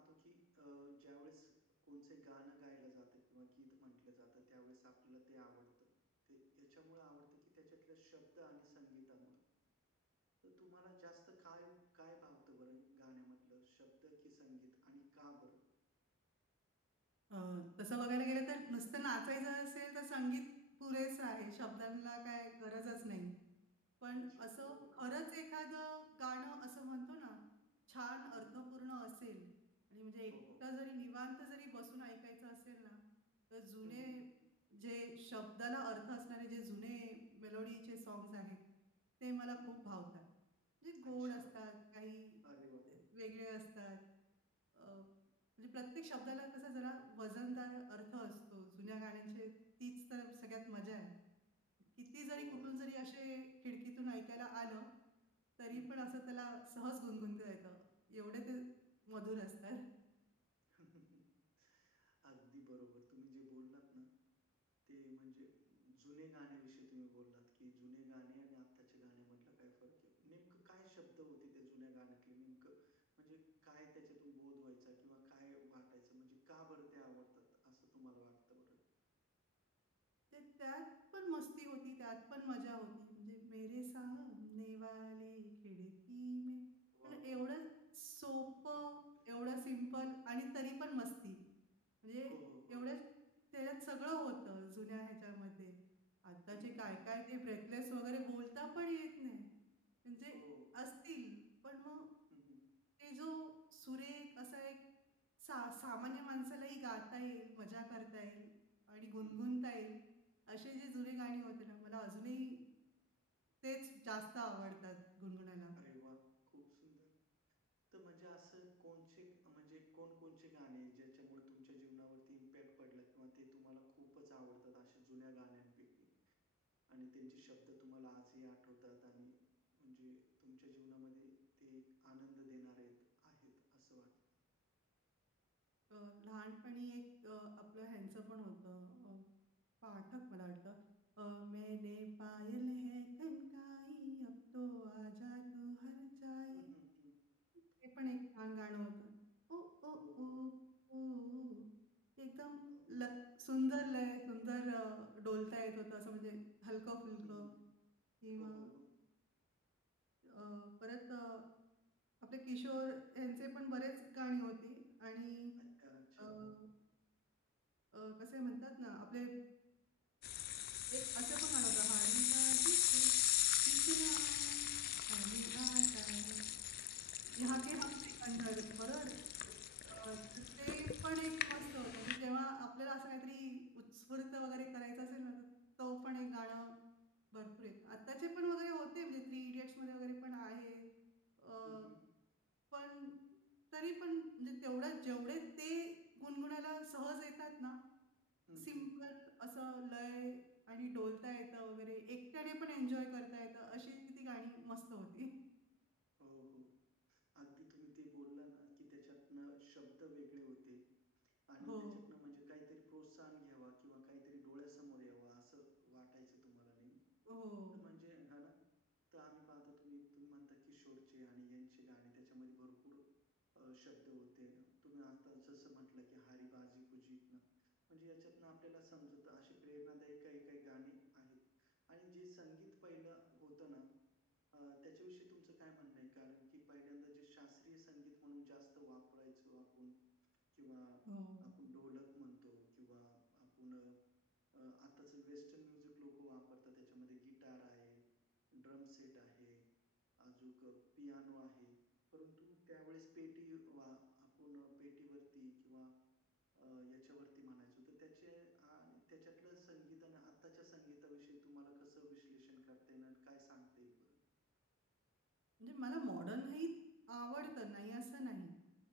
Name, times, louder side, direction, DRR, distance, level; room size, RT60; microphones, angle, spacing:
voice 1, 0.0-1.5 1.8-5.9 6.3-9.4 10.4-15.6 22.1-22.2 24.1-25.0 28.3-28.6 30.3-30.6 33.8-34.2 39.5-39.8 41.0-41.5 42.4-42.9 52.3-52.7 55.7-56.1 60.7-61.2 61.6-64.1 64.9-78.8 84.0-84.4 86.9-87.4 88.7-88.8 92.2-92.8 96.5-97.1 100.3-100.7 102.3-102.6 109.2-109.5 115.7-116.2 116.5-117.1 117.9-126.1 126.9-129.4 129.7-132.9 133.2-134.1 146.5-147.1 150.0-150.4 152.6-152.8 157.2-157.5 158.4-158.9 165.6-166.3 177.3-177.8 179.3-179.5 179.8-179.9 180.3-180.5 181.6-181.7 191.6-192.0 198.5-198.8 206.2-206.7 207.1-210.8 211.5-217.0 217.7-218.5 219.1-223.0 223.5-227.4 227.9-233.9 234.5-239.9 240.5-241.0 241.4-243.9 244.5-248.0 248.5-249.6 250.2-251.7 252.1-255.9 256.5-264.2, equal, 80° right, 0 dB, 2.8 m, -60 dB
voice 2, 17.3-20.4 20.8-23.3 24.0-27.4 27.9-29.5 29.9-30.3 30.6-33.0 33.5-34.2 34.7-38.6 39.2-40.3 40.8-42.4 42.9-44.0 44.8-45.0 45.6-49.5 49.8-51.1 52.0-54.9 55.6-57.8 58.1-58.6 59.1-59.8 80.3-80.8 81.1-86.6 87.0-87.7 87.9-89.0 89.3-91.4 92.0-92.3 92.7-93.0 93.5-95.8 96.2-99.5 100.0-100.4 100.7-102.1 103.0-104.7 105.4-108.5 108.9-110.0 110.5-112.7 113.6-113.8 114.0-115.8 135.9-139.2 139.8-140.8 141.2-146.7 148.0-149.1 149.5-150.5 150.9-151.7 152.2-152.6 152.9-153.1 153.4-157.5 158.2-158.7 160.2-161.4 162.3-165.5 166.2-166.7 167.9-169.3 170.9-173.1 173.6-174.7 175.1-176.4 177.4-177.9 178.2-179.2 179.9-185.4 185.8-186.7 187.3-190.8 191.4-191.9 192.7-193.1 193.7-197.8 198.7-199.1 199.4-200.4 200.7-205.3 211.7-212.0 217.3-217.8 241.1-241.5 265.6-266.7 267.1-268.5, right 1 dB, 65° right, 4 dB, 1.9 m, -47 dB
sound 1, 170.2-182.2, left 13 dB, 45° left, 0.4 m, -38 dB
18.5 x 8.0 x 4.3 m, 0.90 s
head